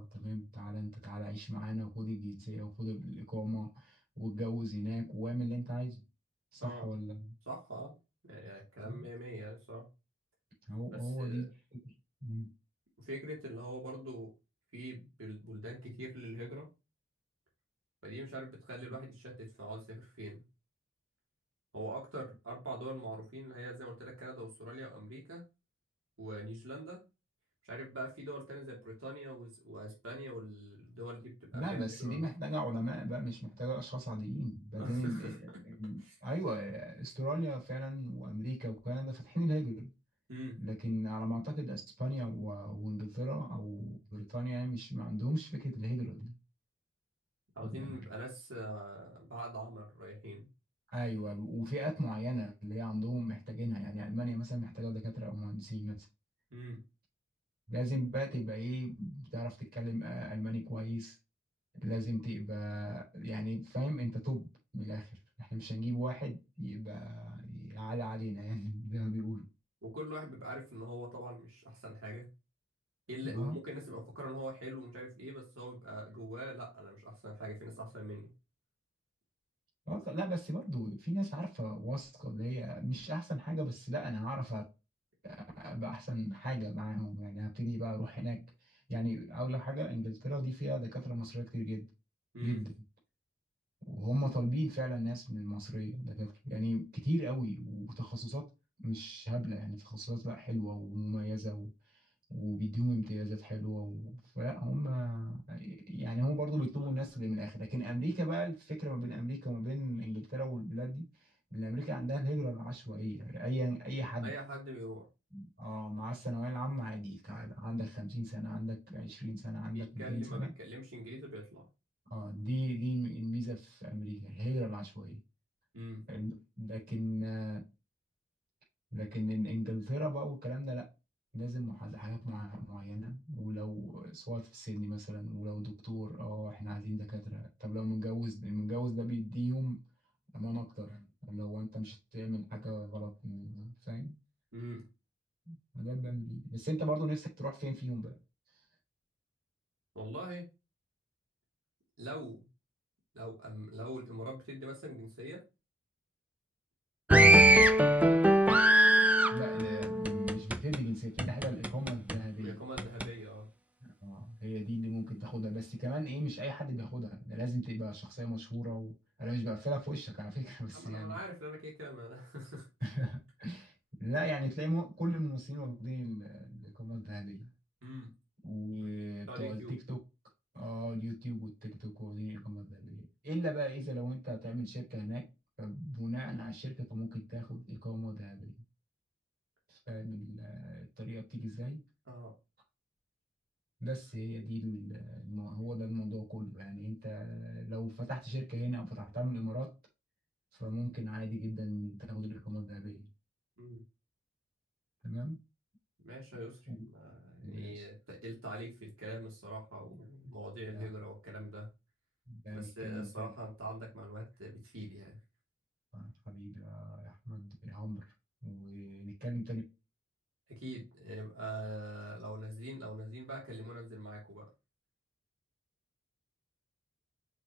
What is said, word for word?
تمام، تعالَ أنت تعالَ عيش معانا وخُد الجنسية وخُد الإقامة واتجوّز هناك واعمل اللي أنت عايزه، صح اه، والّا؟ صح، اه، يعني الكلام إمم، مية مية الصراحة. هو بس هو دي الفكرة. إمم، فكرة اللي هو برضو في بل- بلدان كتير للهجرة، فدي مش عارف بتخلي الواحد يتشتت في عاوز يسافر فين. هو أكتر أربع دول معروفين اللي هي زي ما قلت لك كندا وأستراليا وأمريكا ونيوزيلندا. مش عارف بقى في دول تانية زي بريطانيا وز- وأسبانيا، والدول دي بتبقى لأ بس دي فينلاند. محتاجة علماء بقى مش محتاجة أشخاص عاديين، بعدين ال ال أيوه أستراليا فعلًا وأمريكا وكندا فاتحين الهجرة، امم لكن على ما أعتقد أسبانيا و وإنجلترا أو بريطانيا يعني مش ما عندهمش فكرة الهجرة دي. عاوزين نبقى ناس آه، بعد عمل رايحين. ايوه وفئات معينه اللي هي عندهم محتاجينها، يعني المانيا مثلا محتاجه دكاتره او مهندسين مثلا، امم لازم بقى تبقى ايه بتعرف تتكلم آه، الماني كويس، لازم تبقى يعني فاهم انت. طب من الاخر احنا مش هنجيب واحد يبقى يعلى علينا يعني زي ما بيقولوا. وكل واحد بيبقى عارف ان هو طبعا مش احسن حاجة. ايه اللي اه وممكن الناس تبقى مفكرة ان هو حلو ومش عارف ايه، بس هو بيبقى جواه لا انا مش احسن حاجة، في ناس احسن مني. اه لا بس برضو في ناس عارفه واثقه اللي هي مش احسن حاجه، بس لا انا هعرف ابقى احسن حاجه معاهم، يعني هبتدي بقى اروح هناك. يعني اقول لك حاجه، انجلترا دي فيها دكاتره مصريه كتير جدا امم جدا، وهم طالبين فعلا ناس من المصريه دكاتره يعني كتير قوي، وتخصصات مش هبله يعني، تخصصات لا حلوه ومميزه و... وبيديهم امتيازات حلوه و... فلا هم يعني هم برضو بيطلبوا الناس اللي من الاخر. لكن امريكا بقى الفكره ما بين امريكا وما بين انجلترا والبلاد دي، ان امريكا عندها الهجره العشوائيه، اي اي حد اي حد بيروح اه مع الثانوية العامة عادي تعالى، عندك خمسين سنة عندك عشرين سنة عندك ميتين بيتكلم ما سنة. بيتكلمش انجليزي بيطلع. اه دي دي الميزة في أمريكا، الهجرة العشوائية. امم ال- لكن آه، لكن إن إنجلترا بقى والكلام ده لأ، لازم مح- حاجات مع- معينة، ولو سواء في السن مثلا، ولو دكتور اه احنا عايزين دكاترة. طب لو متجوز، المتجوز ده بيديهم أمان أكتر، لو أنت مش هتعمل حاجة غلط فاهم. امم حاجات بقى من دي. بس أنت برضو نفسك تروح فين فيهم بقى؟ والله لو لو أم لو الامارات بتدي مثلا جنسية. لا لا، مش بتدي جنسية، بتدي حاجة الإقامة الذهبية. الإقامة الذهبية، اه. اه هي دي اللي ممكن تاخدها، بس كمان ايه مش أي حد بياخدها، ده لازم تبقى شخصية مشهورة و... أنا مش بقفلها في وشك على فكرة بس اما انا أنا يعني. عارف ان انا كده كده ما- لا يعني تلاقي م... كل الممثلين واخدين ال- الإقامة الذهبية، امم بتاع وبتوع اليوتيوب. التيك توك. اه اليوتيوب والتيك توك واخدين الإقامة الذهبية، إلا بقى إذا لو أنت هتعمل شركة هناك، فبناء على الشركة فممكن تاخد إقامة ذهبية. فاهم ال- الطريقة بتيجي إزاي؟ اه، بس هي دي ال- الم- هو ده الموضوع كله يعني. انت لو فتحت شركة هنا او فتحتها من الامارات، فممكن عادي جدا تاخد الاقامة الذهبية. امم تمام. ماشي يا يسري، ما يعني ماشي. تقلت عليك في الكلام الصراحة ومواضيع لا الهجرة والكلام ده. ده بس نتكلم تاني. الصراحة أنت عندك معلومات بتفيد يعني. حبيبي يا احمد يا عمرو، ونتكلم تاني. أكيد يبقى. لو نازلين لو نازلين بقى كلمونا، أنزل معاكم بقى.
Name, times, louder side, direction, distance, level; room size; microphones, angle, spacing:
voice 1, 0.0-6.0 6.5-7.3 8.8-9.1 10.7-11.9 12.2-12.5 31.5-39.9 40.6-46.4 47.8-48.0 50.9-56.1 57.7-61.2 61.7-64.5 64.7-69.4 73.2-73.6 79.8-84.7 85.2-91.9 92.4-92.7 93.9-98.5 98.8-114.3 115.3-120.5 122.1-125.2 126.1-127.7 128.9-130.9 131.3-139.8 140.3-144.1 145.4-148.2 159.3-162.6 164.0-171.2 172.8-173.7 174.0-177.5 178.4-180.0 180.5-185.3 185.6-188.5 189.7-191.8 193.8-199.7 200.5-203.1 205.0-205.4 206.7-206.8 207.4-207.9 210.7-210.9 212.3-213.3 215.9-218.0 218.4-219.6, equal, 45° right, 4.1 m, -38 dB
voice 2, 7.5-7.9 8.2-9.9 11.0-11.4 13.0-14.3 14.7-16.7 18.0-20.4 21.7-25.4 26.2-27.0 27.6-32.3 34.8-35.6 36.0-36.1 40.3-40.5 47.6-50.5 56.5-56.8 69.8-72.3 73.1-78.3 92.3-92.6 114.2-115.1 119.7-121.7 125.7-126.0 144.5-144.8 149.9-150.4 152.0-152.5 153.1-155.4 157.2-157.7 162.4-163.5 170.7-172.7 177.8-178.1 179.3-179.7 192.1-192.3 203.6-203.8 206.0-211.7 212.5-215.2 220.5-224.4, right 1 dB, 90° right, 2.9 m, -44 dB
sound 1, 157.1-160.8 161.2-162.2 162.8-163.1, right 1 dB, 5° right, 0.4 m, -23 dB
6.4 x 5.3 x 3.0 m
head